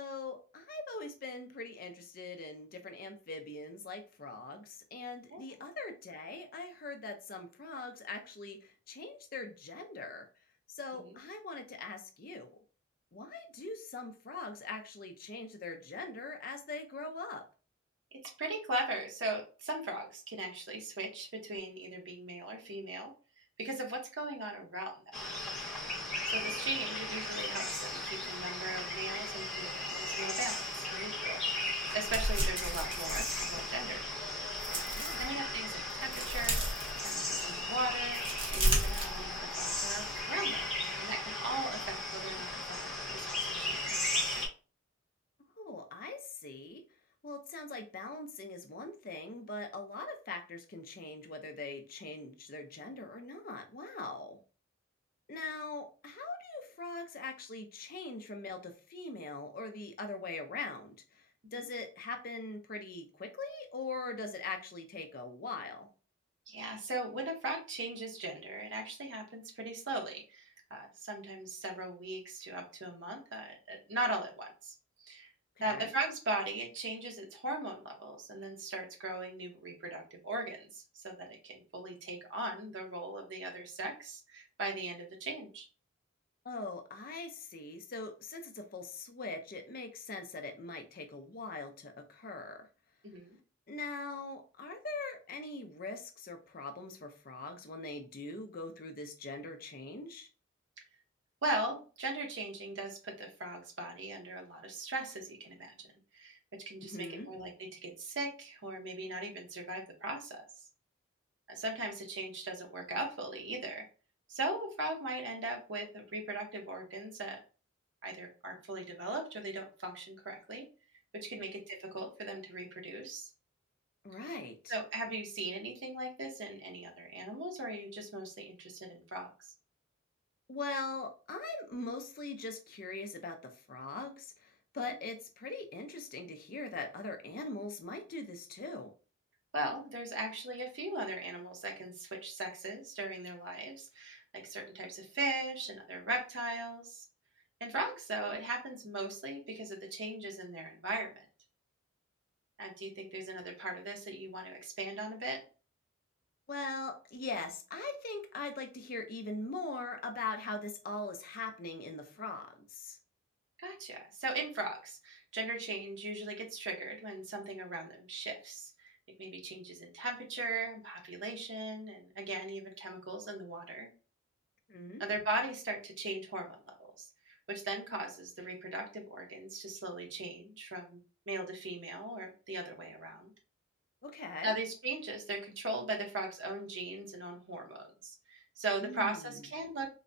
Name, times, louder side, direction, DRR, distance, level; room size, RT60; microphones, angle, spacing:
voice 1, 0.0-10.3 10.7-12.5 13.1-17.4 34.7-35.3 45.6-46.8 47.2-54.4 55.3-61.2 61.5-65.9 75.6-75.9 86.4-92.7 93.7-100.3 106.8-107.3 124.0-124.7 130.5-133.4 133.7-138.9 156.5-163.0 174.7-175.0 184.0-184.5 188.8-189.3, left 3 dB, 45° left, 5 dB, 0.5 m, -42 dB
voice 2, 18.1-23.1 23.6-25.0 26.2-31.4 31.9-34.0 35.2-38.2 38.5-40.6 41.0-44.4 61.6-61.7 66.5-75.3 75.6-85.7 93.0-93.4 101.4-105.9 106.1-106.4 106.7-110.4 111.5-113.8 114.3-117.4 118.0-120.7 121.2-123.3 124.7-129.5 134.8-134.9 139.5-147.0 147.6-151.1 152.6-155.4 163.6-173.9 175.0-181.0 181.3-183.3 184.4-189.9, right 2 dB, 65° right, 2 dB, 0.9 m, -39 dB
sound 1, 25.1-44.5, left 2 dB, 5° left, 0.9 m, -37 dB
sound 2, 32.0-34.0 34.4-35.3 35.8-37.5 38.0-39.7 40.0-40.2, right 1 dB, 30° right, 0.8 m, -34 dB
3.8 x 2.1 x 2.6 m, 0.34 s
head